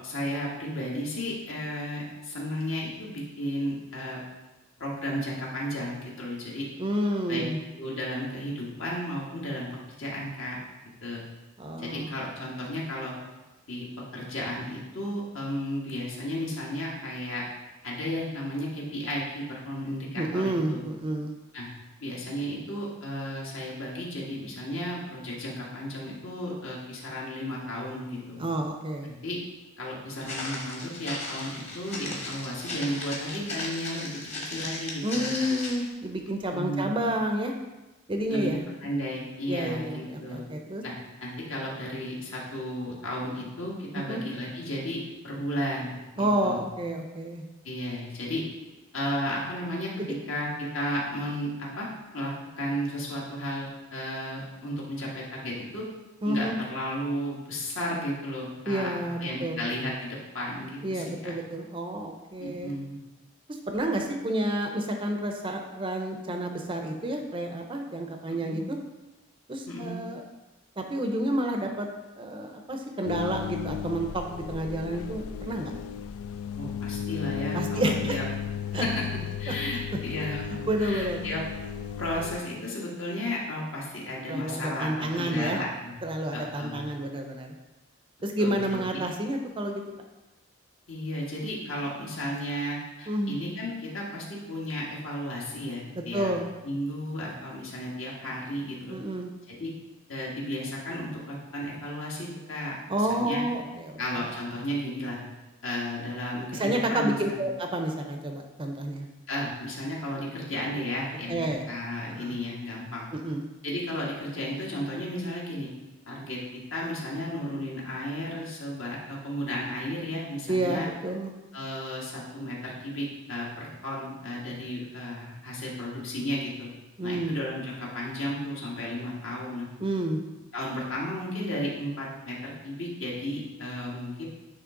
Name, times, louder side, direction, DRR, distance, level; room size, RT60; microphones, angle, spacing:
voice 1, 0.0-4.2 4.8-6.7 7.3-7.4 7.8-10.6 11.0-11.2 11.8-13.1 13.7-17.4 17.8-20.8 21.5-21.7 22.0-28.4 29.0-29.4 29.8-35.5 36.5-36.9 38.3-40.4 40.8-40.9 41.2-46.6 47.6-48.4 48.9-51.9 52.1-55.8 56.2-61.3 62.4-63.0 68.4-68.6 69.7-70.0 76.6-78.2 78.7-81.4 82.0-85.9 86.3-86.8 88.4-88.6 88.9-89.0 90.9-96.3 96.6-99.0 99.5-99.7 100.1-103.4 104.0-105.2 105.6-107.5 109.3-113.1 113.6-115.7 116.1-116.4 116.7-120.9 121.5-126.7 127.0-129.7 130.5-134.2, left 1 dB, 70° left, -4 dB, 1.6 m, -34 dB
voice 2, 6.8-7.6 11.6-12.1 20.2-21.4 28.4-29.1 35.0-37.5 38.1-38.6 39.5-40.8 43.9-44.2 46.2-47.5 50.0-50.1 56.2-56.6 58.7-59.6 60.8-62.7 63.5-68.8 69.5-70.2 70.8-71.9 72.2-75.7 77.5-78.2 78.7-78.9 80.5-81.3 84.3-85.6 86.0-87.6 88.2-89.8 93.1-93.4 95.9-96.5 98.9-99.3 102.9-104.0 106.5-109.1 111.3-111.7 112.1-112.4 113.1-113.4 120.5-121.3 127.0-127.4 129.8-130.2, right 1 dB, 25° right, 4 dB, 0.5 m, -30 dB
Walk footsteps, 30.2-35.9, left 2 dB, 30° left, 1.2 m, -36 dB
sound 1, 73.1-82.4, left 8 dB, 85° left, 0.3 m, -35 dB
9.4 x 3.2 x 3.8 m, 1.1 s
head